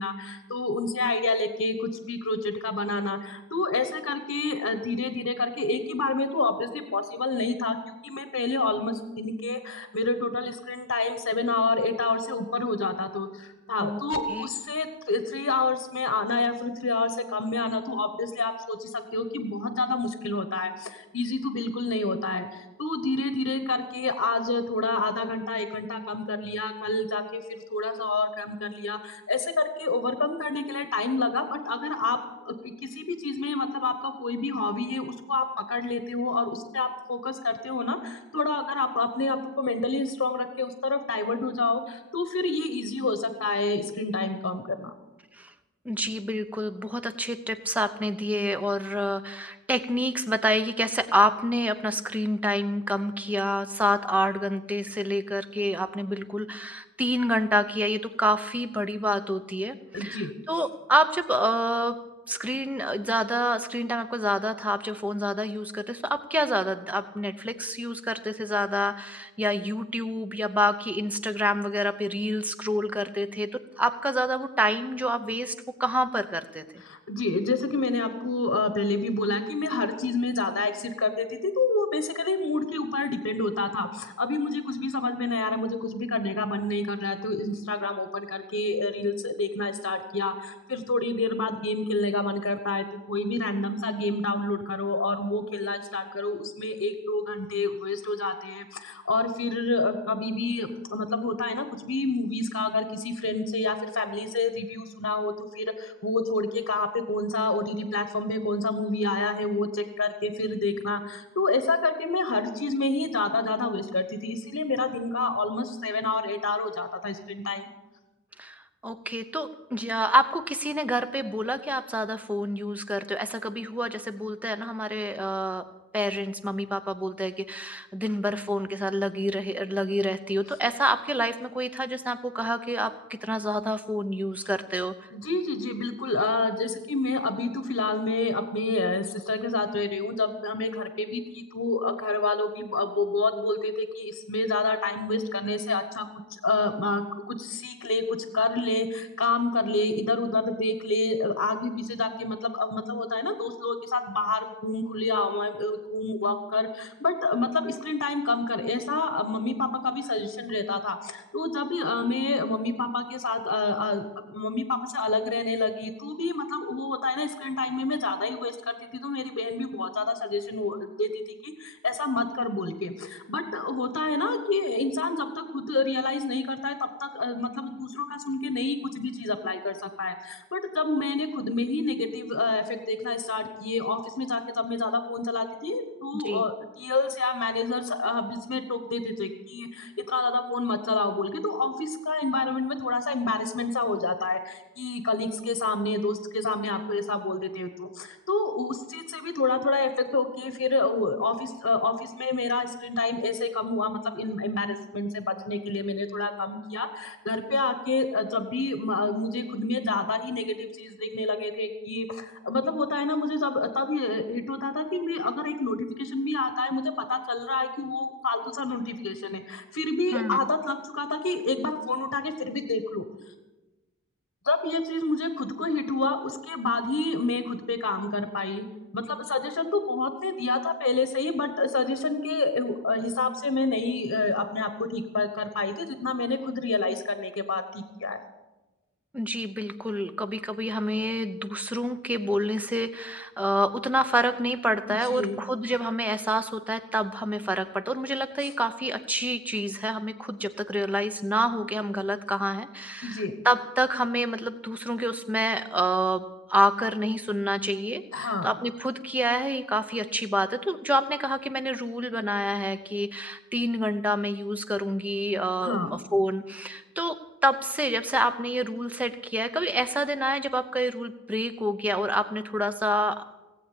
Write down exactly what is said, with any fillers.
ना, तो उनसे आइडिया लेके कुछ भी क्रोचेट का बनाना। तो ऐसे करके अ, धीरे-धीरे करके एक ही बार में तो ऑब्वियसली पॉसिबल नहीं था क्योंकि मैं पहले ऑलमोस्ट दिन के मेरे total screen time seven hour eight our से ऊपर हो जाता तो था। तो ओके। उससे थ थ्री आवर्स में आना या फिर थ्री आवर्स से कम में आना तो ऑब्वियसली आप सोच ही सकते हो कि बहुत ज़्यादा मुश्किल होता है। ईज़ी तो बिल्कुल नहीं होता है। तो धीरे-धीरे करके आज थोड़ा आधा घंटा, एक घंटा कम कर लिया, कल जाके फिर थोड़ा-सा और कम कर लिया। ऐसे करके ओवरकम करने के लिए टाइम लगा बट अगर आप अ, कि किसी भी चीज़ में मतलब आपका कोई भी हॉबी है उसको आप पकड़ लेते हो और उस पे आप फ़ोकस करते हो ना, थोड़ा अगर आप अपने आप को मेंटली स्ट्रॉन्ग रख के उस तरफ डाइवर्ट हो जाओ, तो फिर ये ईज़ी हो सकता है स्क्रीन टाइम कम करना। जी, बिल्कुल, बहुत अच्छे टिप्स आपने दिए और टेक्नीक्स बताई कि कैसे आपने अपना स्क्रीन टाइम कम किया, सात आठ घंटे से लेकर के आपने बिल्कुल तीन घंटा किया, ये तो काफ़ी बड़ी बात होती है। जी। तो आप जब अ, स्क्रीन ज़्यादा स्क्रीन टाइम आपका ज़्यादा था, आप जब फ़ोन ज़्यादा यूज़ करते थे, तो आप क्या ज़्यादा आप नेटफ्लिक्स यूज़ करते थे ज़्यादा या यूट्यूब या बाकी इंस्टाग्राम वगैरह पे रील्स स्क्रॉल करते थे? तो आपका ज़्यादा वो टाइम जो आप वेस्ट वो कहाँ पर करते थे? जी, जैसे कि मैंने आपको अ, पहले भी बोला कि मैं हर चीज़ में ज़्यादा एक्सीड कर देती थी, तो वो बेसिकली मूड के ऊपर डिपेंड होता था। अभी मुझे कुछ भी समझ में नहीं आ रहा, मुझे कुछ भी करने का मन नहीं कर रहा है, तो इंस्टाग्राम ओपन करके अ, रील्स देखना स्टार्ट किया। फिर थोड़ी देर बाद गेम खेलने का मन करता है, तो कोई भी रैंडम सा गेम डाउनलोड करो और वो खेलना स्टार्ट करो, उसमें एक दो घंटे वेस्ट हो जाते हैं। और फिर अ, कभी भी मतलब होता है ना, कुछ भी मूवीज़ का अगर किसी फ्रेंड से या फिर फैमिली से रिव्यू सुना हो, तो फिर वो छोड़ के कहाँ पे कौन-सा ओटीटी प्लेटफ़ॉर्म पे कौन-सा मूवी आया है, वो चेक करके फिर देखना। तो ऐसा करके मैं हर चीज़ में ही ज़्यादा-ज़्यादा वेस्ट करती थी, इसीलिए मेरा दिन का ऑलमोस्ट सेवन और एट आवर हो जाता था स्क्रीन टाइम। ओके, तो जा आपको किसी ने घर पे बोला कि आप ज़्यादा फ़ोन यूज़ करते हो? ऐसा कभी हुआ जैसे बोलते हैं ना हमारे अ, पेरेंट्स मम्मी-पापा बोलते हैं कि दिन भर फ़ोन के साथ लगी रहे लगी रहती हो। तो ऐसा आपके लाइफ़ में कोई था जिसने आपको कहा कि आप कितना ज़्यादा फ़ोन यूज़ करते हो? जी, जी, जी, बिल्कुल अ, जैसे कि मैं अभी तो फ़िलहाल मैं अपने अ, सिस्टर के साथ रह रही हूँ, जब मैं घर पे भी थी तो अ, घर वालों भी ब वो बहुत बोलते थे कि इसमें ज़्यादा टाइम वेस्ट करने से अच्छा कुछ अ, म कुछ सीख ले, कुछ कर ले, काम कर ले, इधर-उधर देख ले अ, आगे-पीछे जाके मतलब अ, मतलब होता है ना दोस्त लोगों के साथ बाहर घूम, खुली हवा में अ, घूम, वॉक कर बट मतलब स्क्रीन टाइम कम कर, ऐसा अ, मम्मी-पापा का भी सजेशन रहता था। तो जब भी अ, मैं मम्मी-पापा के साथ अ अ, मम्मी-पापा से अलग रहने लगी, तो भी मतलब वो होता है ना स्क्रीन टाइम में मैं ज़्यादा ही वेस्ट करती थी, तो मेरी बहन भी बहुत ज़्यादा सजेशन वो देती थी कि ऐसा मत कर बोल के। बट होता है ना कि इंसान जब तक खुद रियलाइज़ नहीं करता है तब तक अ, मतलब दूसरों का सुन के नहीं कुछ भी चीज़ अप्लाई कर सकता है। बट जब मैंने खुद में ही नेगेटिव अ, इफ़ेक्ट देखना स्टार्ट किए, ऑफ़िस में जाके जब मैं ज़्यादा फ़ोन चलाती थी, तो जी। अ, टीएल्स या मैनेजर्स अ, बीच में टोक देते थे कि इतना ज़्यादा फ़ोन मत चलाओ बोल के, तो ऑफ़िस का एनवायरनमेंट में थोड़ा-सा एम्बैरेसमेंट सा हो जाता है कि कलीग्स के सामने, दोस्त के सामने आपको ऐसा बोल देते हो तो। तो उस चीज़ से भी थोड़ा-थोड़ा इफ़ेक्ट होके फिर वो ऑफ़िस अ, ऑफ़िस में मेरा स्क्रीन टाइम ऐसे कम हुआ मतलब इन एम्बैरेसमेंट से बचने के लिए मैंने थोड़ा कम किया। घर पे आके अ, जब भी म मुझे खुद में ज़्यादा ही नेगेटिव चीज़ दिखने लगे थे कि मतलब होता है ना मुझे जब तब ये हिट होता था कि मैं अगर एक नोटिफ़िकेशन भी आता है, मुझे पता चल रहा है कि वो फालतू सा नोटिफ़िकेशन है। फिर भी हुँ। आदत लग चुका था कि एक बार फ़ोन उठा के फिर भी देख लूँ। जब ये चीज़ मुझे खुद को हिट हुआ, उसके बाद ही मैं खुद पे काम कर पाई। मतलब सजेशन तो बहुत ने दिया था पहले से ही बट सजेशन के अ, हिसाब से मैं नहीं अ, अपने आप को ठीक प कर पाई थी, जितना मैंने खुद रियलाइज़ करने के बाद ठीक किया है। जी, बिल्कुल। कभी-कभी हमें दूसरों के बोलने से अ, उतना फ़र्क नहीं पड़ता है और जी। खुद जब हमें एहसास होता है तब हमें फ़र्क पड़ता है और मुझे लगता है ये काफ़ी अच्छी चीज़ है। हमें खुद जब तक रियलाइज़ ना हो कि हम गलत कहाँ हैं, जी। तब तक हमें मतलब दूसरों के उसमें अ, आकर नहीं सुनना चाहिए। हाँ। तो आपने खुद किया है ये काफ़ी अच्छी बात है। तो जो आपने कहा कि मैंने रूल बनाया है कि तीन घंटा मैं यूज़ करूँगी अ, हाँ। फ़ोन। तो तब से जब से आपने ये रूल सेट किया है, कभी ऐसा दिन आया जब आपका ये रूल ब्रेक हो गया और आपने थोड़ा-सा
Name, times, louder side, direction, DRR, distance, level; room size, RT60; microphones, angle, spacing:
voice 1, 0.0-7.8 8.0-32.2 32.4-44.9 59.9-60.3 76.8-117.7 135.1-223.0 224.4-228.6 228.9-238.2 244.9-245.4 253.0-253.3 258.1-258.5 265.6-265.9, left 3 dB, 90° left, 10 dB, 1.1 m, -28 dB
voice 2, 45.8-62.0 62.3-73.5 73.8-75.5 75.8-76.6 118.4-125.6 125.9-134.9 186.1-186.4 220.1-220.4 239.1-267.2 267.4-273.4, equal, 10° right, 10 dB, 0.7 m, -28 dB
17.5 x 8.3 x 8.4 m, 1.1 s
head